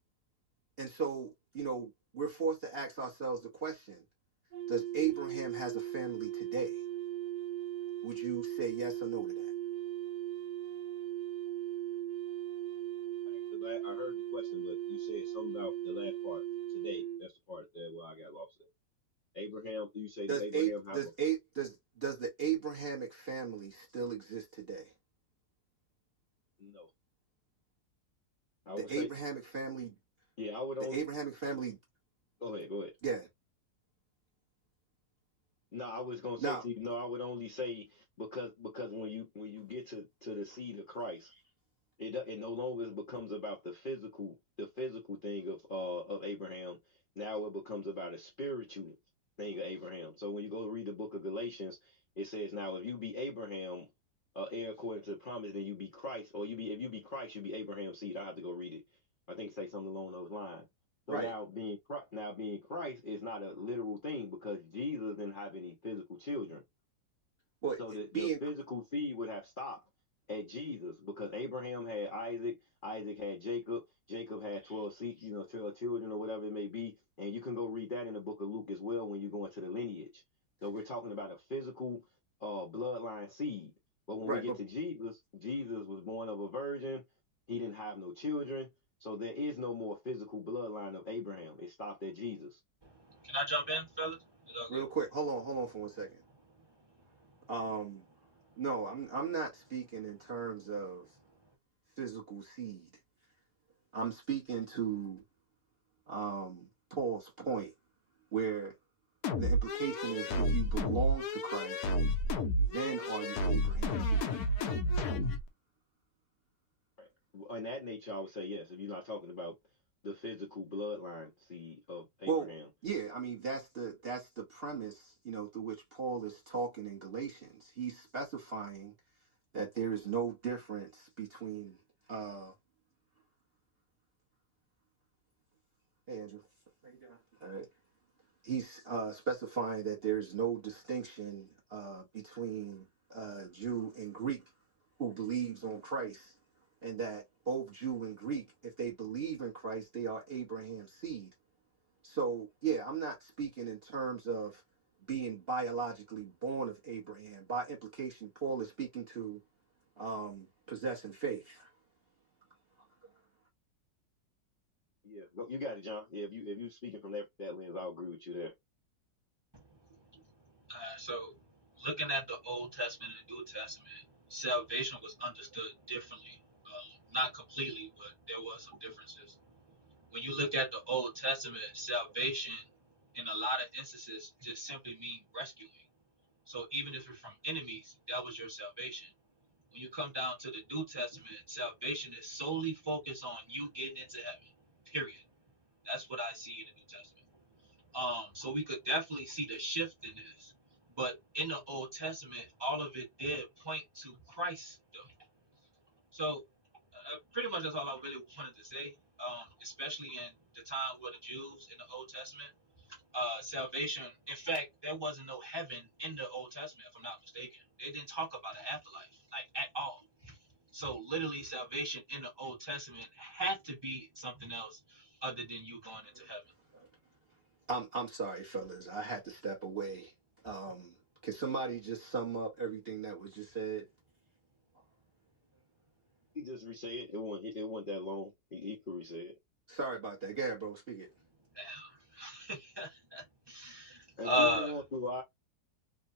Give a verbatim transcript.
And so, you know, we're forced to ask ourselves the question, does Abraham has a family today? Would you say yes or no to that? Because I, I heard the question, but you said something about the last part today. That's the part that where I got lost in. Abraham, you say does Abraham a, does, a, does does the Abrahamic family still exist today? No. I the Abrahamic say, family. Yeah, I would. The only, Abrahamic family. Go ahead. Go ahead. Yeah. No, I was gonna say no. To you, no. I would only say because because when you when you get to, to the seed of Christ, it it no longer becomes about the physical the physical thing of uh of Abraham. Now it becomes about a spiritual thing of Abraham. So when you go read the book of Galatians, it says, now if you be Abraham, uh, heir according to the promise, then you be Christ, or you be if you be Christ, you be Abraham's seed. I have to go read it. I think it say something along those lines. So right. now being now being Christ is not a literal thing because Jesus didn't have any physical children. Well, so the, being... the physical seed would have stopped at Jesus because Abraham had Isaac, Isaac had Jacob, Jacob had twelve seeds, you know, twelve children or whatever it may be. And you can go read that in the book of Luke as well when you go into the lineage. So we're talking about a physical uh, bloodline seed. But when right. we get to Jesus, Jesus was born of a virgin. He didn't have no children. So there is no more physical bloodline of Abraham. It stopped at Jesus. Can I jump in, fellas? Real quick. Hold on. Hold on for one second. Um, no, I'm I'm not speaking in terms of physical seed. I'm speaking to um, Paul's point where the implication is if you belong to Christ, then are you Abraham's seed? In that nature, I would say yes. If you're not talking about the physical bloodline seed of Abraham, well, yeah, I mean that's the that's the premise, you know, through which Paul is talking in Galatians. He's specifying that there is no difference between. Uh, hey, Andrew. How you doing? All right. He's uh, specifying that there's no distinction uh, between uh, Jew and Greek who believes on Christ. And that both Jew and Greek, if they believe in Christ, they are Abraham's seed. So, yeah, I'm not speaking in terms of being biologically born of Abraham. By implication, Paul is speaking to um, possessing faith. Yeah, you got it, John. Yeah, if you if you're speaking from that that lens, I'll agree with you there. Uh, so, looking at the Old Testament and the New Testament, salvation was understood differently. Um, not completely, but there was some differences. When you look at the Old Testament, salvation in a lot of instances just simply mean rescuing. So even if you're from enemies, that was your salvation. When you come down to the New Testament, salvation is solely focused on you getting into heaven, period. That's what I see in the New Testament. Um, so we could definitely see the shift in this. But in the Old Testament, all of it did point to Christ, though. So uh, pretty much that's all I really wanted to say, um, especially in the time where the Jews in the Old Testament, uh, salvation, in fact, there wasn't no heaven in the Old Testament, if I'm not mistaken. They didn't talk about an afterlife, like at all. So literally salvation in the Old Testament had to be something else other than you going into heaven. I'm, I'm sorry, fellas. I had to step away. Um, can somebody just sum up everything that was just said? He just re-say it. It wasn't, it wasn't that long. He, he could re-say it. Sorry about that. Go ahead, bro. Speak it. Damn. uh,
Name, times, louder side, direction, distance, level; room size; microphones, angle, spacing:
voice 1, 0.8-4.0 4.7-6.8 8.0-9.5 20.3-24.9 28.8-29.9 30.9-31.8 33.0-33.3 36.4-36.6 61.1-61.3 67.6-67.8 68.1-68.4 84.3-84.6 94.7-96.2 97.5-98.0 98.6-101.1 102.0-102.9 103.9-105.2 106.1-107.7 108.3-108.7 109.4-112.0 112.6-114.3 122.3-122.5 122.8-128.9 129.5-131.8 132.1-132.5 136.1-136.4 136.8-137.7 138.4-142.8 143.1-144.4 145.0-146.3 146.8-151.3 152.0-154.6 155.1-159.4 160.0-161.7 226.7-226.9 227.7-230.1 230.4-233.9 239.7-241.1, right 6 dB, 40° right, 0.9 m, -37 dB
sound 1, 4.5-17.2, right 13 dB, 75° right, 1.2 m, -38 dB
voice 2, 13.3-16.4 16.7-18.5 19.3-21.0 26.6-26.9 28.7-29.1 30.4-31.0 32.4-32.9 35.7-41.3 42.0-46.8 47.2-49.0 49.4-53.9 54.3-58.8 59.3-60.7 61.1-66.6 67.8-69.8 70.3-72.6 72.8-80.2 80.6-82.0 82.4-83.7 84.1-87.0 87.5-88.7 89.0-92.6 117.0-117.1 117.3-119.6 120.0-122.7 165.0-168.5 236.3-239.4 244.2-245.2, left 2 dB, 50° left, 0.6 m, -40 dB
voice 3, 92.8-94.2 94.4-94.8 169.5-169.6 170.1-170.2 170.7-171.3 171.8-174.0 174.3-179.4 180.1-182.7 183.1-185.7 186.5-189.1 189.7-194.5 194.9-195.2 195.8-197.1 197.9-200.5 201.0-205.1 206.1-206.4 206.9-210.3 210.6-212.5 213.1-219.1 219.3-220.4 220.7-226.4 241.5-244.7, right 1 dB, 15° right, 1.0 m, -38 dB
sound 2, 109.2-115.4, equal, 65° left, 1.1 m, -31 dB
3.5 x 2.2 x 2.6 m
omnidirectional pair, 1.9 m